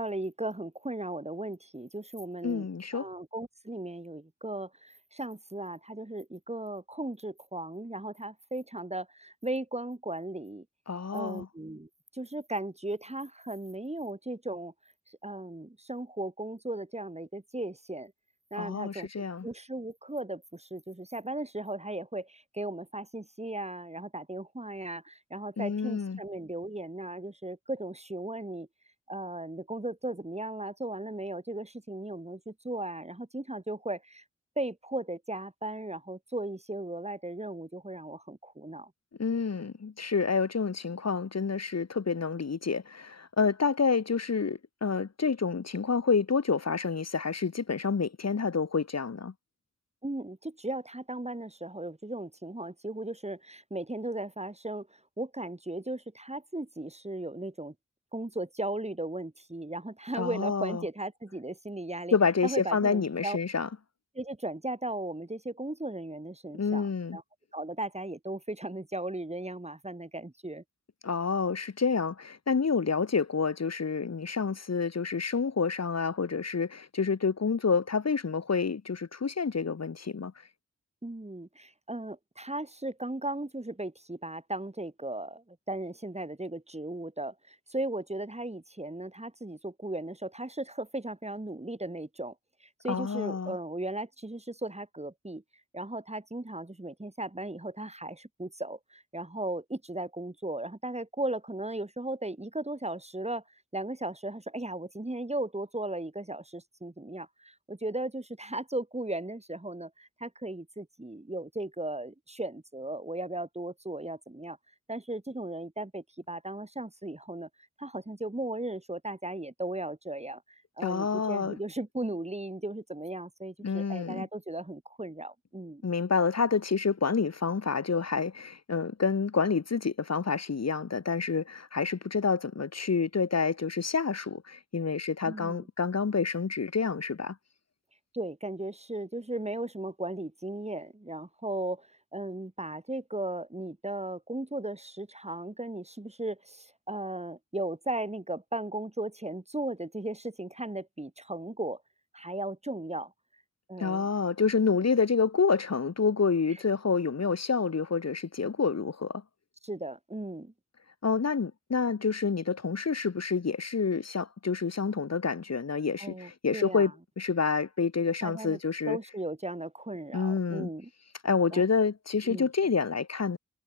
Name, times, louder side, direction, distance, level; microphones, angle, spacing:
voice 1, 0.0-2.7 2.9-10.7 11.1-14.7 15.1-18.1 18.5-19.1 19.4-28.7 29.1-34.2 34.6-38.9 50.0-54.9 55.2-57.7 58.1-62.2 62.4-63.4 64.2-67.2 67.5-70.6 81.0-92.3 92.8-95.4 95.7-103.4 103.7-114.6 114.9-117.5 117.8-125.8 135.2-135.7 138.1-151.8 152.1-153.1 153.7-154.1 156.5-156.6 159.6-160.5 166.0-166.9 168.2-168.6 168.9-170.9 171.5-171.6 172.3-172.5, right 1 dB, 20° right, 3.4 m, -36 dB
voice 2, 2.4-3.1 10.9-11.5 18.6-19.5 25.6-26.2 39.2-49.3 60.2-60.8 62.1-63.7 66.6-67.2 71.0-80.3 92.9-93.6 120.8-121.5 123.6-124.3 125.8-137.3 153.8-159.2 161.0-166.9 167.2-169.0 170.1-170.7 171.2-173.4, left 5 dB, 55° left, 1.2 m, -28 dB
wide cardioid pair, 70°, 31 cm